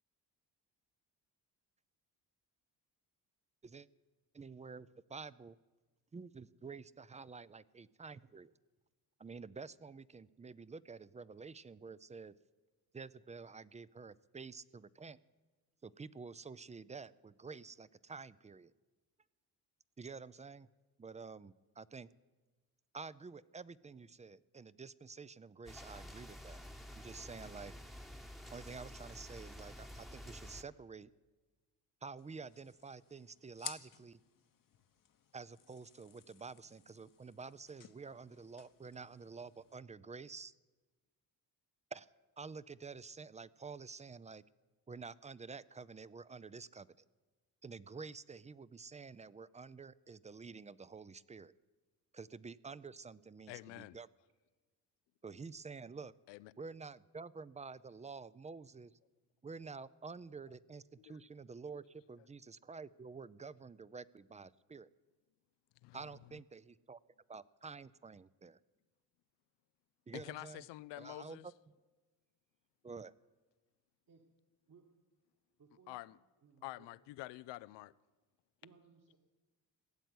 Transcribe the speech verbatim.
Is there anywhere the Bible uses grace to highlight like a time period? I mean, the best one we can maybe look at is Revelation, where it says, Jezebel, I gave her a space to repent. So people will associate that with grace, like a time period. You get what I'm saying? But um, I think I agree with everything you said. In the dispensation of grace, I agree with that. I'm just saying, like, only thing I was trying to say is, like, I think we should separate how we identify things theologically as opposed to what the Bible saying. Because when the Bible says we are under the law, we're not under the law, but under grace. I look at that as saying, like Paul is saying, like, we're not under that covenant, we're under this covenant. And the grace that he would be saying that we're under is the leading of the Holy Spirit. Because to be under something means to be Amen. governed. So he's saying, look, Amen. we're not governed by the law of Moses. We're now under the institution of the Lordship of Jesus Christ, where we're governed directly by a spirit. I don't think that he's talking about time frames there. You And get what can I'm I say saying? something to that, I, I Moses? Go ahead. All right, all right, Mark, you got it, you got it, Mark.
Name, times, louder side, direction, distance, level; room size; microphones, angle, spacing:
voice 1, 4.3-5.6 6.1-8.5 9.2-12.3 12.9-15.2 15.8-18.7 20.0-20.7 21.0-22.1 22.9-26.6 26.9-27.7 28.5-31.1 32.0-34.2 35.3-40.5 41.9-42.1 42.4-44.4 44.9-46.9 47.6-51.5 52.1-54.1 55.2-56.1 56.6-58.9 59.4-64.9 65.9-67.0 67.3-68.6 70.1-70.6 71.0-71.4 72.8-73.1, right 4 dB, 20° right, 0.4 m, -49 dB
sound 1, 25.7-30.6, equal, ahead, 1.1 m, -50 dB
sound 2, 32.2-39.8, left 8 dB, 50° left, 1.0 m, -54 dB
voice 2, 53.5-54.0 56.3-56.5 61.0-61.2 65.8-66.0 70.1-71.5 75.9-76.2 76.6-77.9, left 17 dB, 90° left, 0.5 m, -48 dB
voice 3, 75.6-76.0 76.4-76.9 78.6-79.2, right 5 dB, 55° right, 2.0 m, -63 dB
16.5 x 7.9 x 9.3 m
cardioid pair, 65°, 41 cm